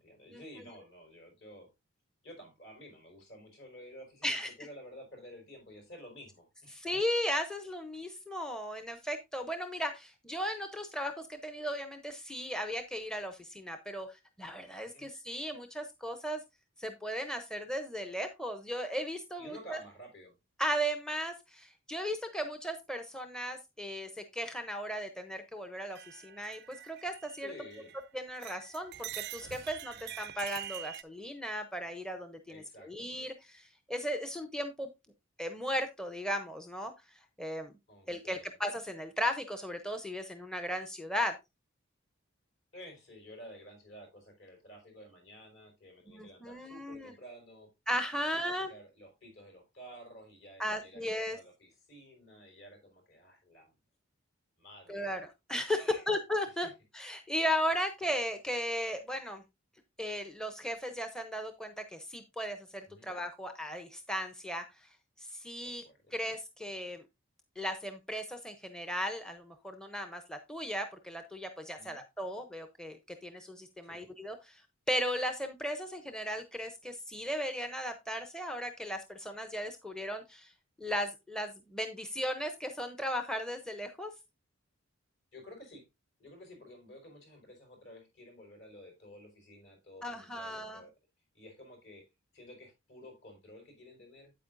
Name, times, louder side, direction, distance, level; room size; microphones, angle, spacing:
voice 1, 0.0-1.7 2.2-6.8 14.8-15.1 19.4-20.3 27.4-28.0 29.9-30.1 32.5-33.1 37.9-38.4 42.7-47.7 48.1-48.4 48.7-53.7 54.6-55.0 55.7-56.0 56.5-56.7 62.9-63.1 65.6-66.1 71.7-72.0 73.8-74.1 85.3-85.9 86.2-90.9 91.3-92.1 92.3-94.3, equal, 60° left, 4.5 m, -52 dB
voice 2, 6.7-16.4 16.8-19.8 20.6-27.5 28.1-34.9 35.4-36.9 37.4-37.7 38.1-41.3 46.1-47.1 47.9-48.7 50.6-51.4 54.9-56.7 56.9-59.4 60.0-64.9 65.2-65.8 66.1-67.0 67.6-74.6 74.9-80.5 80.8-84.1 90.0-90.8, equal, 5° left, 0.6 m, -36 dB
sound 1, 25.9-28.0 28.3-31.0, right 12 dB, 50° right, 0.4 m, -45 dB
8.6 x 8.4 x 2.5 m
head